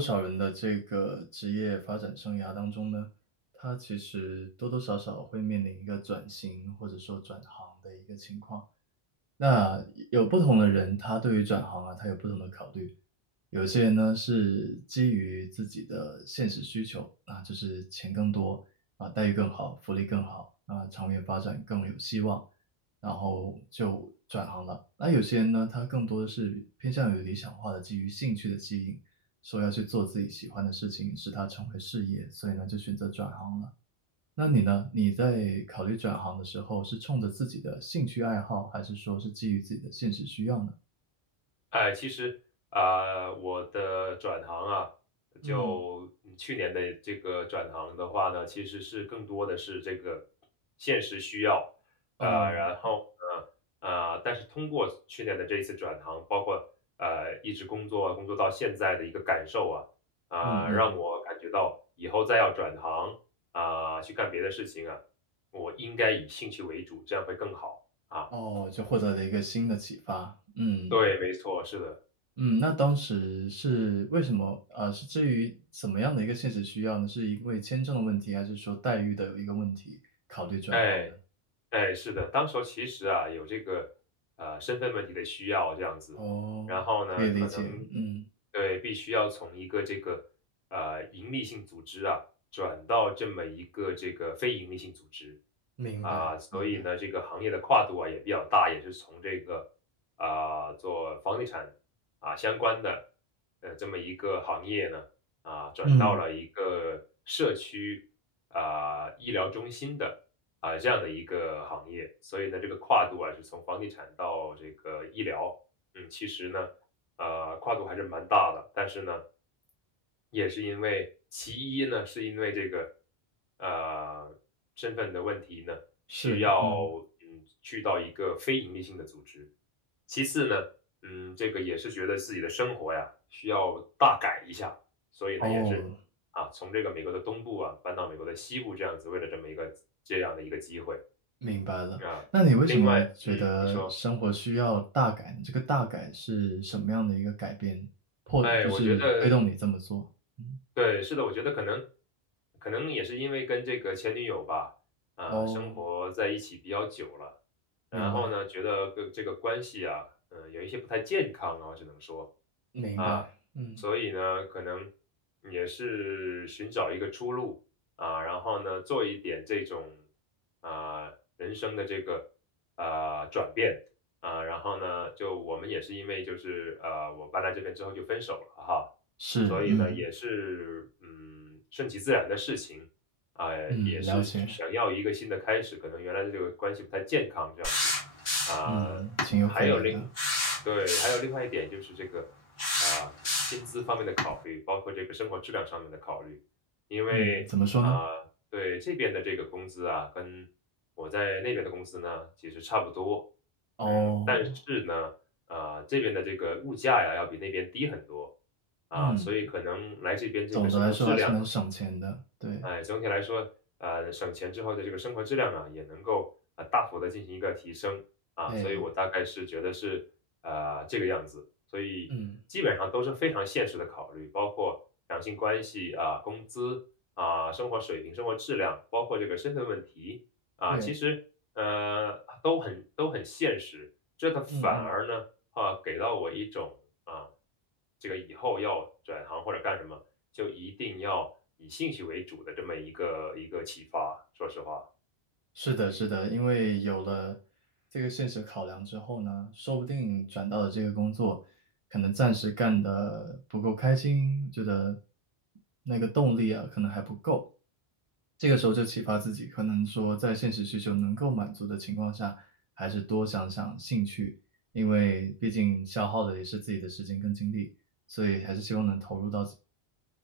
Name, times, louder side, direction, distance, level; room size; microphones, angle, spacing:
voice 1, 0.0-3.1 3.6-8.6 9.4-12.9 13.5-18.6 19.0-22.4 23.0-29.0 29.4-33.7 34.4-40.7 45.4-45.8 52.2-52.6 60.4-60.9 68.3-70.9 72.4-80.0 80.3-81.0 86.2-86.8 87.2-88.3 95.8-96.3 96.5-96.8 105.8-106.2 126.1-126.8 135.4-135.9 141.4-147.9 148.3-150.1 150.4-150.6 155.3-155.8 157.9-158.3 162.7-163.2 163.6-163.8 179.2-180.0 183.7-184.6 188.7-190.0 197.1-198.0 203.8-204.4 208.9-209.3 210.5-212.7 218.5-218.8 222.1-222.4 230.7-230.9 234.5-234.9 245.5-247.4 247.9-251.4 251.9-255.0 255.9-257.4 258.4-262.5 262.8-264.3 264.7-267.7 268.1-269.5, right 4 dB, 60° right, 0.3 m, -30 dB
voice 2, 41.7-42.3 42.7-44.8 45.4-50.2 50.8-51.6 52.2-53.4 53.8-56.6 57.0-59.8 60.3-61.7 62.0-63.1 63.5-65.0 65.5-67.8 68.1-68.3 70.9-71.9 80.7-81.1 81.7-83.8 84.4-86.2 86.7-87.8 88.5-90.2 90.7-92.2 92.5-95.3 96.0-99.6 100.2-101.7 102.2-103.0 103.6-105.0 105.4-107.0 107.3-108.0 108.5-110.1 110.6-115.5 115.9-116.7 117.2-119.2 120.3-121.0 121.3-122.9 123.6-124.3 124.8-125.8 126.1-129.4 130.1-130.6 131.0-134.7 135.1-135.8 136.3-139.7 140.1-141.0 142.0-142.2 142.6-143.9 148.4-149.3 150.8-151.8 152.6-154.7 155.2-157.3 157.9-160.0 160.3-162.2 163.0-163.2 163.8-164.9 165.4-167.5 168.0-170.0 170.6-171.1 171.4-172.2 172.8-173.7 174.2-178.9 179.5-182.8 183.4-187.8 188.5-189.0 189.5-190.0 190.6-192.2 192.8-193.1 193.4-196.4 196.9-197.4 197.8-198.2 198.5-200.4 201.0-203.2 203.9-205.1 205.5-208.3 208.9-211.4 212.6-213.4 213.8-216.2 216.7-218.0 218.4-220.0 220.4-221.4 221.7-222.1 222.5-224.7 225.1-226.8 227.2-230.2 230.6-231.1 231.6-233.8 234.2-235.2 235.6-236.7 237.1-237.3 238.0-240.0 240.3-241.2 241.6-244.8, left 3 dB, 60° left, 1.0 m, -32 dB
sound 1, 187.6-188.7 189.2-189.3 190.1-191.3 192.6-193.7 194.2-194.3, left 2 dB, 35° left, 0.7 m, -29 dB
2.5 x 2.1 x 2.4 m
omnidirectional pair, 1.1 m